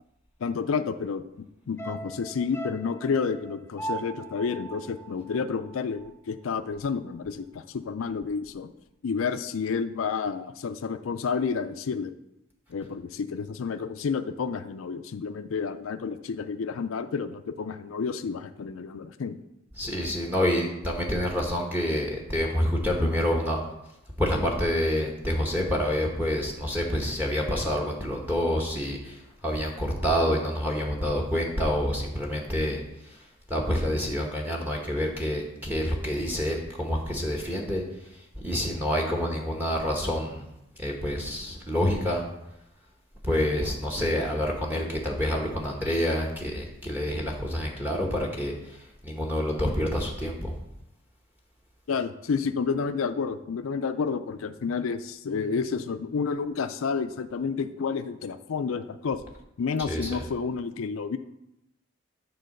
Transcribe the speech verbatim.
tanto trato, pero con José sí, pero no creo de que lo que José ha hecho está bien. Entonces me gustaría preguntarle qué estaba pensando, me parece que está súper mal lo que hizo, y ver si él va a hacerse responsable y ir a decirle. Eh, porque si querés hacer una cosa, si no te pongas de novio, simplemente andar con las chicas que quieras andar, pero no te pongas de novio si vas a estar engañando a la gente. Sí, sí, no, y también tienes razón que debemos escuchar primero una, pues la parte de, de José para ver, pues, no sé, pues si había pasado algo entre los dos, si habían cortado y no nos habíamos dado cuenta o simplemente la, pues la decidió engañar. No hay que ver qué, qué es lo que dice él, cómo es que se defiende, y si no hay como ninguna razón eh, pues lógica, pues no sé, hablar con él, que tal vez hable con Andrea, que, que le deje las cosas en claro para que ninguno de los dos pierda su tiempo. Claro, sí, sí, completamente de acuerdo, completamente de acuerdo, porque al final es, eh, es eso, uno nunca sabe exactamente cuál es el trasfondo de estas cosas, menos sí, si sí. no fue uno el que lo vio.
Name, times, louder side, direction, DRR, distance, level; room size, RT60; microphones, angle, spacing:
voice 1, 0.4-8.7 9.0-12.1 12.7-19.4 51.9-59.2 59.6-61.2, left 5 dB, 80° left, 9 dB, 0.4 m, -30 dB
sound 1, 1.8-6.2 6.5-6.6, right 3 dB, 10° left, 0.3 m, -40 dB
voice 2, 19.7-23.6 24.2-37.8 38.1-40.5 40.8-42.2 43.2-50.5 59.8-60.3, equal, 10° right, 0 dB, 1.0 m, -28 dB
9.1 x 3.9 x 6.5 m, 0.86 s
head